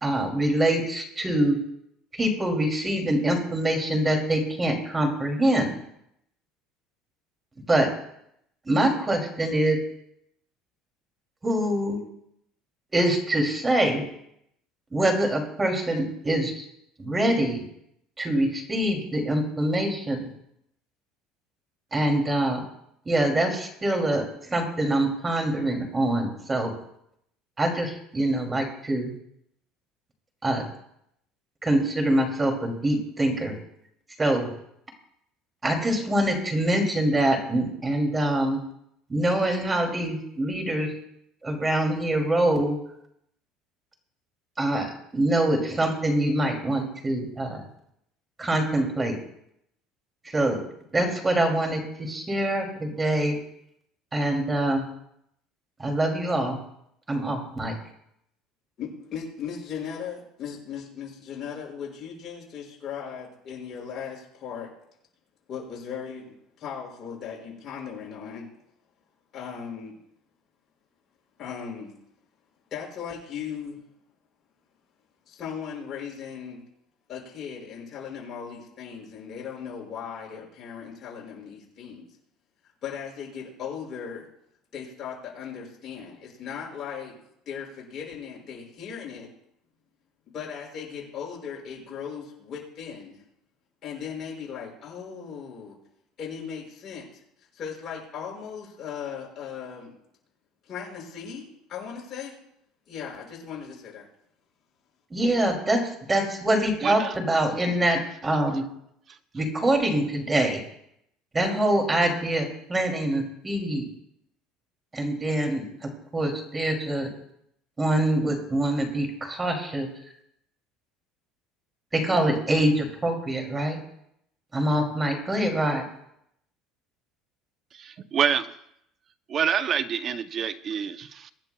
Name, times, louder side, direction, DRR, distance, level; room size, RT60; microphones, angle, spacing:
voice 1, 0.0-1.6 2.1-5.8 7.7-7.9 8.7-9.8 11.4-12.0 12.9-14.1 14.9-16.6 17.0-17.6 18.2-20.3 21.9-22.6 23.1-26.7 27.6-29.1 30.4-30.7 31.6-33.5 34.2-34.5 35.6-38.6 39.1-40.9 41.4-42.8 44.6-47.6 48.4-49.2 50.2-50.6 50.9-53.4 54.1-54.9 55.8-56.6 57.1-57.8 105.1-108.6 109.3-110.6 111.3-113.9 114.9-117.1 117.8-119.9 121.9-123.8 124.5-125.8, right 1 dB, 15° right, 3 dB, 2.7 m, -24 dB
voice 2, 58.8-64.7 65.5-68.5 69.3-70.0 71.4-71.9 72.7-73.8 75.3-76.6 77.1-82.0 82.8-84.2 84.7-87.2 87.5-89.3 90.3-93.2 93.8-95.7 96.2-97.1 97.5-100.0 100.6-102.3 102.9-104.1, left 7 dB, 40° left, -2 dB, 5.9 m, -37 dB
voice 3, 106.8-107.1 109.1-109.2 127.7-128.5 129.3-131.3, right 7 dB, 40° right, 12 dB, 0.6 m, -27 dB
23.5 x 10.5 x 2.3 m, 0.75 s
cardioid pair, 125°, 0 cm